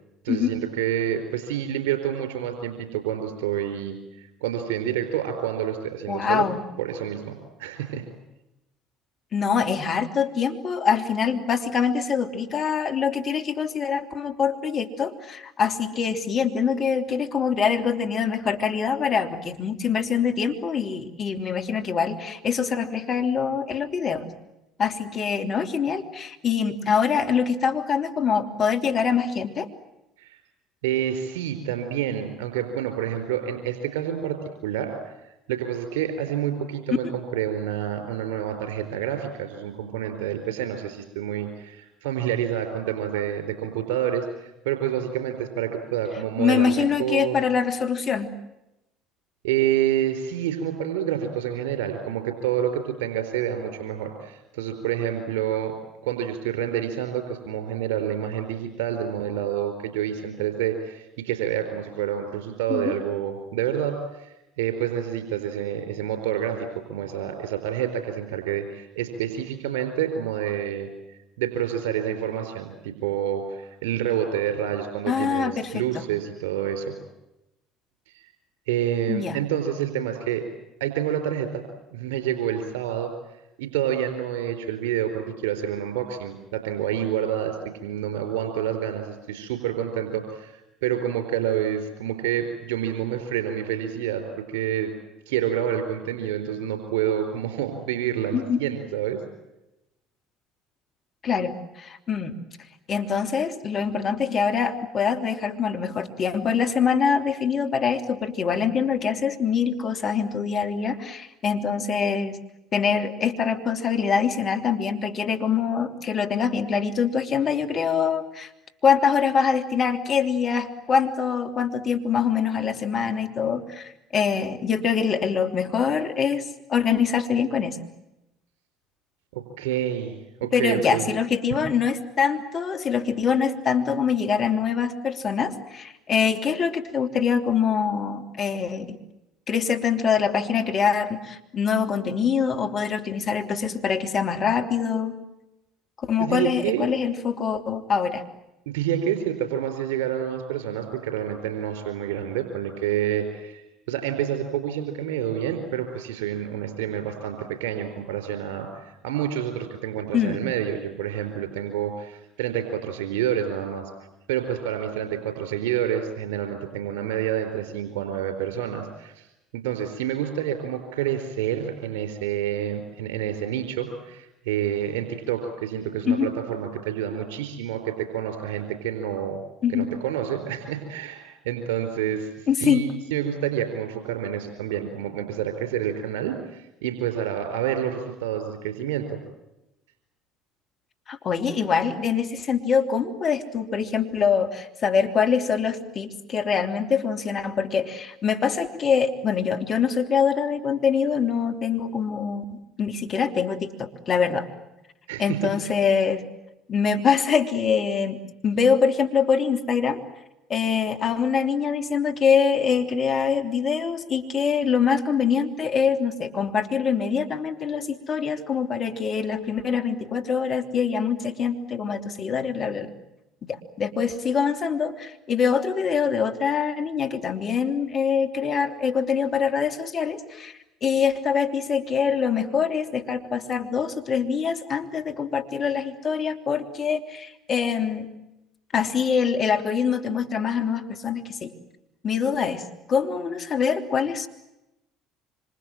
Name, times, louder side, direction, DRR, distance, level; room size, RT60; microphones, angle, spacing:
voice 1, 0.2-6.5 6.8-8.1 30.2-30.4 30.8-35.1 35.5-47.4 49.4-55.8 56.0-70.9 71.4-76.9 78.7-80.4 80.8-81.6 81.9-83.1 83.6-94.9 95.3-99.2 129.3-131.1 146.2-146.9 148.7-163.9 164.3-169.2 169.5-179.4 179.7-189.2 205.1-205.5, right 10 dB, 75° right, 6 dB, 4.2 m, -28 dB
voice 2, 6.1-6.6 9.3-24.3 24.8-29.7 46.4-48.3 62.7-62.9 75.1-76.0 79.1-79.4 98.3-98.6 101.2-102.4 102.9-112.4 112.7-118.5 118.8-127.8 130.5-139.0 139.5-145.2 146.0-148.2 160.1-160.4 176.0-176.3 179.6-179.9 182.5-182.8 191.1-204.5 205.2-206.2 206.7-210.0 210.5-222.9 223.4-230.5 230.8-238.1 238.7-241.5 242.0-242.6 242.9-244.3, left 6 dB, 45° left, 5 dB, 3.3 m, -24 dB
26.5 x 26.0 x 7.7 m, 0.91 s
hypercardioid pair, 60°, 0 cm